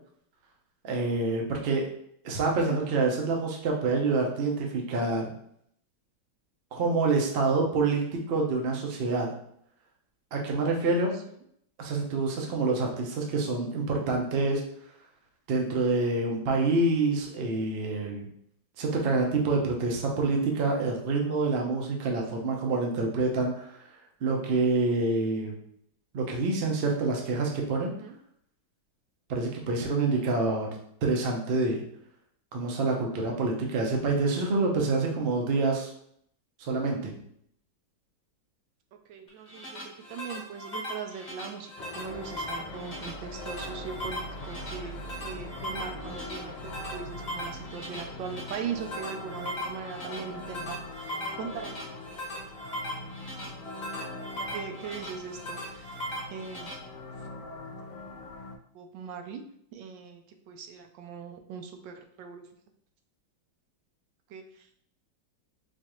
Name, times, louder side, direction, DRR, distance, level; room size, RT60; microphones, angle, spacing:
voice 1, 0.8-1.9 2.2-5.3 6.7-9.3 10.3-11.1 11.8-14.6 15.5-18.3 18.8-23.8 24.2-25.5 26.1-27.9 29.3-30.7 31.0-31.8 32.5-35.9 36.6-37.2, right 3 dB, 60° right, 0 dB, 0.6 m, -27 dB
voice 2, 10.6-11.1 28.0-28.1 39.1-51.8 54.5-56.0 56.3-56.7 58.7-59.4 59.7-62.5 64.3-64.7, right 6 dB, 85° right, 5 dB, 1.3 m, -40 dB
sound 1, 39.3-56.7, equal, 30° left, 1.1 m, -39 dB
sound 2, 41.8-58.6, left 2 dB, 75° left, 1.1 m, -42 dB
4.3 x 2.5 x 2.9 m, 0.69 s
omnidirectional pair, 2.0 m